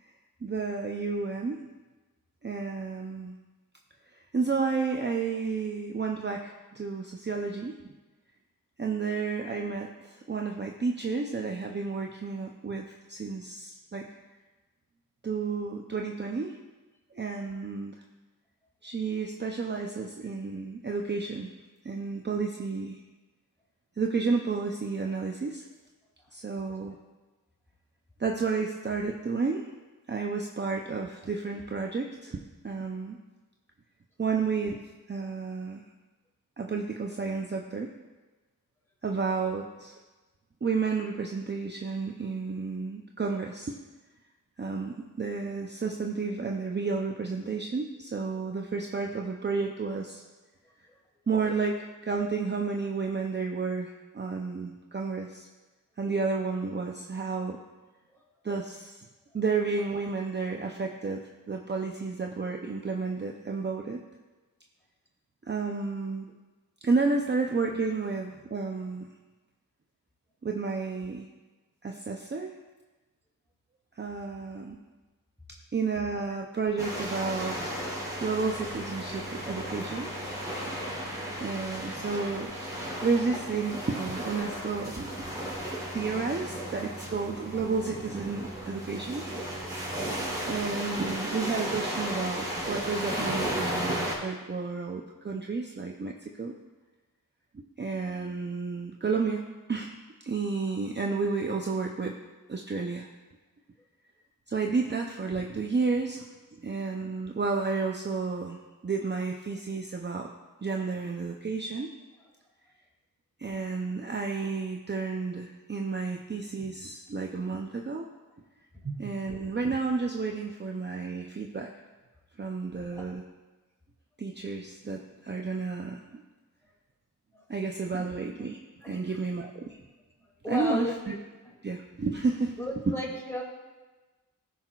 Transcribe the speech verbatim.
the U N. Um, and so I, I went back to sociology, and there I met one of my teachers that I have been working with since like to twenty twenty, and she specializes in education and policy, educational policy analysis. So that's what I started doing. I was part of different projects, um, one with uh, a political science doctor about women representation in Congress, um, the substantive and the real representation. So the first part of the project was more like counting how many women there were on Congress, and the other one was how does there being women there affected the policies that were implemented and voted. Um, and then I started working with um, with my assessor uh, in a project about global citizenship education. Uh, so there's this thing um, UNESCO theorized that it's called global citizen education. And we had a question about what does that mean in third world countries like Mexico and Colombia. And we will also work with Australia. So I did that for like two years, and well, I also did my thesis about gender and education. And I turned in my thesis like a month ago, and right now I'm just waiting for my feedback from the teachers that are gonna, I guess, evaluate me and give me my opinion. Well, yeah. Looks like you have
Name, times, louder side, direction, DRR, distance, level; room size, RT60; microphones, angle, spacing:
voice 1, 0.4-1.6 2.4-3.4 4.1-7.9 8.8-14.0 15.2-16.6 17.1-17.9 18.8-21.5 21.8-23.0 24.0-25.6 26.3-27.0 28.2-29.7 30.1-33.2 34.2-34.8 35.1-35.8 36.6-37.9 39.0-40.0 40.6-43.8 44.6-50.2 51.3-55.5 56.0-57.6 58.4-59.0 59.3-64.0 65.5-66.3 66.8-69.1 70.4-71.3 71.8-72.5 74.0-74.8 75.7-77.7 78.2-80.1 81.4-82.5 83.0-85.6 85.9-89.6 90.5-96.5 97.5-99.4 99.7-99.9 100.2-102.1 102.5-103.1 104.5-106.2 106.6-110.3 110.6-111.9 113.4-118.1 118.8-121.7 122.4-123.2 124.2-126.2 127.5-128.6 128.9-129.8 130.5-131.2 131.6-132.5 132.9-133.0, right 4 dB, 30° right, 2 dB, 0.6 m, -31 dB
sound 1, 76.8-94.2, equal, 10° right, 3.1 m, -35 dB
voice 2, 130.4-130.9 132.6-133.4, left 1 dB, 5° left, -3 dB, 2.5 m, -33 dB
17.0 x 5.8 x 2.4 m, 1.2 s
wide cardioid pair, 75°, 35 cm